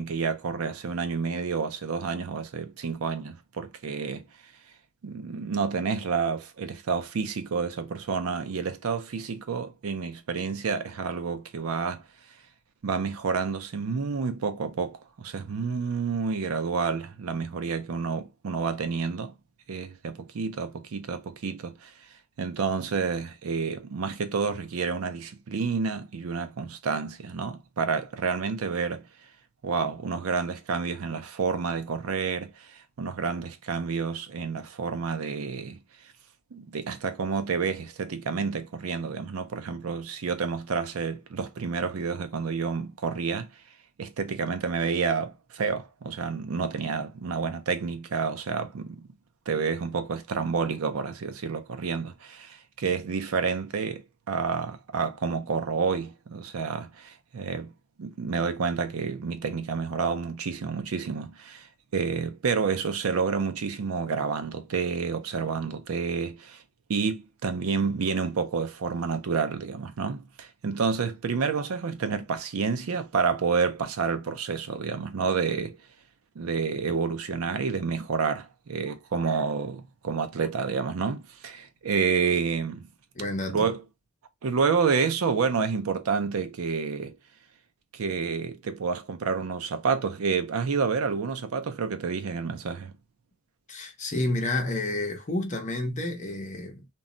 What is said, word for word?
que ya corre hace un año y medio, o hace dos años, o hace cinco años, porque no tenés la, el estado físico de esa persona y el estado físico, en mi experiencia, es algo que va, va mejorándose muy poco a poco. O sea, es muy gradual la mejoría que uno, uno va teniendo. Es de a poquito, a poquito, a poquito. Entonces, eh, más que todo requiere una disciplina y una constancia, ¿no? Para realmente ver, wow, unos grandes cambios en la forma de correr, unos grandes cambios en la forma de, de hasta cómo te ves estéticamente corriendo, digamos, ¿no? Por ejemplo, si yo te mostrase los primeros videos de cuando yo corría, estéticamente me veía feo, o sea, no tenía una buena técnica, o sea, te ves un poco estrambólico, por así decirlo, corriendo, que es diferente a, a cómo corro hoy. O sea, eh, me doy cuenta que mi técnica ha mejorado muchísimo, muchísimo. Eh, pero eso se logra muchísimo grabándote, observándote y también viene un poco de forma natural, digamos, ¿no? Entonces, primer consejo es tener paciencia para poder pasar el proceso, digamos, ¿no? De, de evolucionar y de mejorar eh, como, como atleta, digamos, ¿no? Eh, Buen dato. luego, luego de eso, bueno, es importante que que te puedas comprar unos zapatos. Eh, ¿has ido a ver algunos zapatos? Creo que te dije en el mensaje. Sí, mira, eh, justamente.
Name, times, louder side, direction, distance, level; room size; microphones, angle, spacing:
voice 1, 0.0-4.2 5.0-12.0 12.8-19.3 19.7-21.9 22.4-29.1 29.6-35.8 36.5-43.5 44.0-49.0 49.5-57.7 58.0-61.7 61.9-66.6 66.9-75.8 76.4-82.9 83.5-83.8 84.4-87.2 87.9-92.9, right 5 dB, 90° right, 0.5 m, -29 dB
voice 2, 83.2-83.7 93.7-96.8, left 2 dB, 35° left, 0.7 m, -30 dB
2.3 x 2.0 x 3.7 m
head